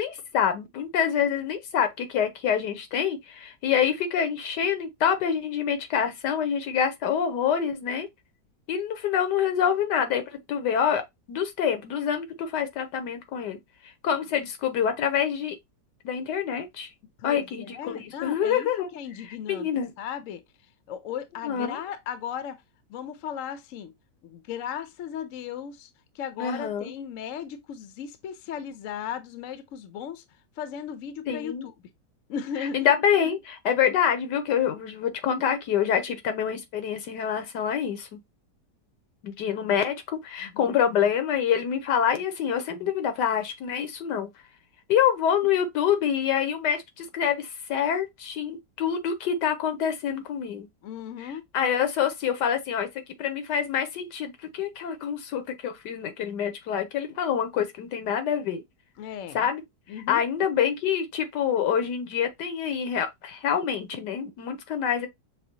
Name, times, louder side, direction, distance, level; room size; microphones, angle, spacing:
voice 1, 0.0-8.1 8.7-10.2 10.5-11.0 11.3-13.6 14.0-15.6 16.0-16.9 17.2-18.9 19.5-19.9 21.4-21.8 26.4-26.9 31.3-31.7 32.7-38.1 39.2-44.3 44.9-50.7 51.2-52.9 53.2-58.6 59.3-59.6 60.1-65.1, left 8 dB, 85° left, 1.4 m, -26 dB
voice 2, 17.2-19.7 20.0-20.4 20.9-22.6 22.9-23.9 24.2-25.9 26.1-30.2 30.6-31.7 32.3-32.9 40.4-40.7 50.8-51.4 59.0-59.5 59.9-60.2, left 8 dB, 65° left, 0.9 m, -36 dB
6.1 x 2.1 x 2.8 m
omnidirectional pair, 1.8 m